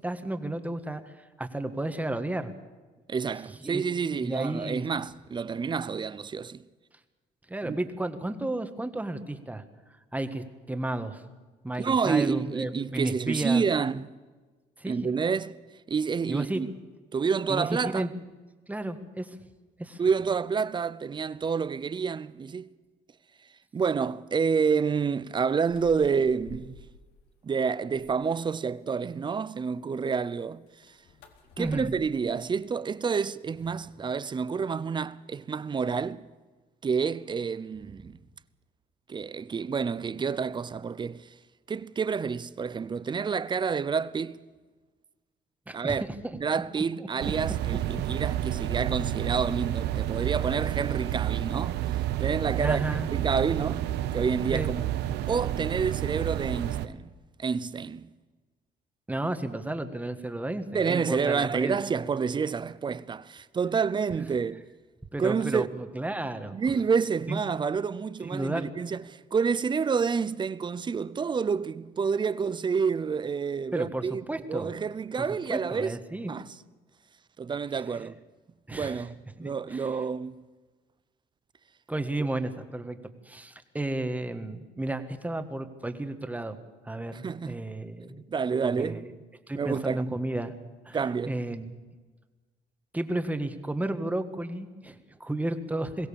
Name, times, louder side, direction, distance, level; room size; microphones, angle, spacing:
voice 1, 0.0-2.5 3.6-3.8 4.2-4.9 7.5-9.6 10.1-11.2 11.6-13.7 14.8-15.1 16.3-16.6 17.5-18.1 18.7-19.4 19.8-20.0 31.6-31.9 45.7-46.0 47.0-47.1 52.6-53.1 54.5-54.7 59.1-61.8 65.1-66.6 67.3-67.4 68.3-68.7 73.7-74.7 75.2-76.3 77.9-78.1 78.7-79.1 79.4-80.0 81.9-83.0 83.2-86.6 86.8-88.2 88.6-89.1 89.5-90.6 90.8-91.0 91.3-91.7 92.9-96.1, right 2 dB, 10° right, 1.5 m, -32 dB
voice 2, 3.1-6.6 7.6-7.8 11.8-14.1 14.9-15.6 15.9-16.7 17.1-18.1 20.0-22.7 23.7-26.8 27.4-30.6 31.6-36.2 36.8-38.2 39.1-41.3 41.7-44.4 45.7-46.0 46.3-52.8 53.1-53.9 54.1-54.8 55.3-57.1 57.4-58.1 60.7-64.6 65.2-65.7 66.5-74.2 74.5-75.9 76.2-76.5 77.4-78.2 78.7-80.4 87.1-87.6 88.3-89.0 89.6-90.0 90.9-91.4, right 5 dB, 25° right, 0.7 m, -29 dB
sound 1, 25.7-27.2 27.6-28.4 30.7-33.5, left 3 dB, 80° left, 2.5 m, -52 dB
sound 2, 47.2-56.9, right 13 dB, 80° right, 0.9 m, -30 dB
22.0 x 16.5 x 7.1 m
cardioid pair, 110°, 17 cm